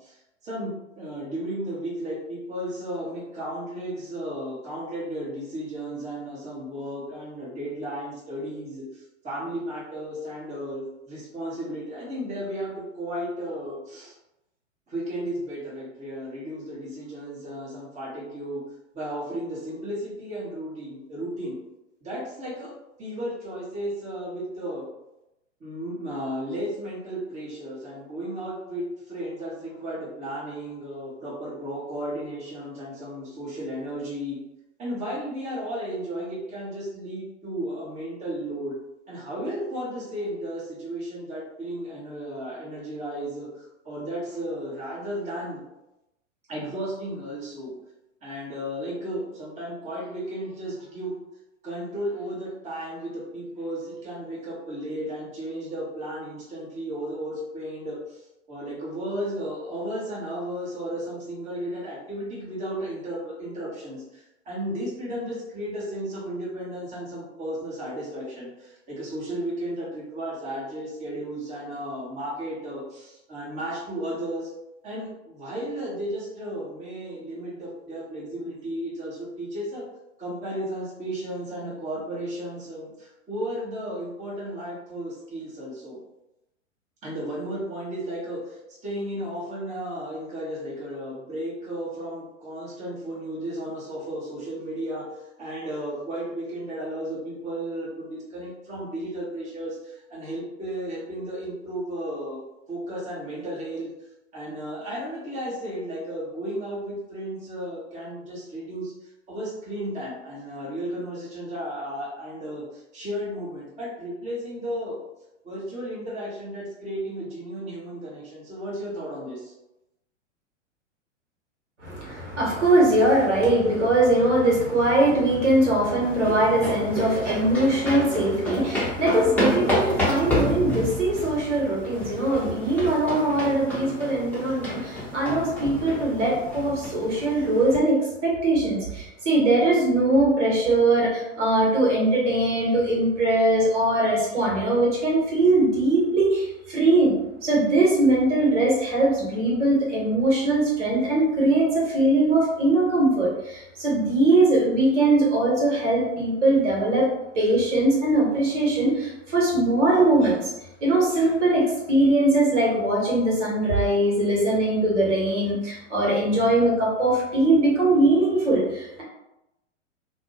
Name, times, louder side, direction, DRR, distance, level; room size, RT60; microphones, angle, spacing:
voice 1, 0.0-14.1 14.9-18.6 18.9-21.6 22.0-22.7 23.0-24.8 25.6-34.4 34.8-38.7 39.1-45.6 46.5-47.7 48.2-51.2 51.6-74.5 74.8-79.8 80.2-86.0 87.0-88.6 88.8-95.0 95.4-102.4 102.7-103.9 104.3-108.9 109.3-115.0 115.4-119.5, right 1 dB, 20° right, -6 dB, 0.9 m, -34 dB
voice 2, 121.8-157.1 157.3-160.5 160.8-169.0, right 2 dB, 70° right, -3 dB, 1.2 m, -21 dB
sound 1, 126.0-137.8, left 1 dB, 5° left, 0.7 m, -29 dB
2.6 x 2.1 x 2.7 m, 0.91 s
figure-of-eight pair, 100°, 37 cm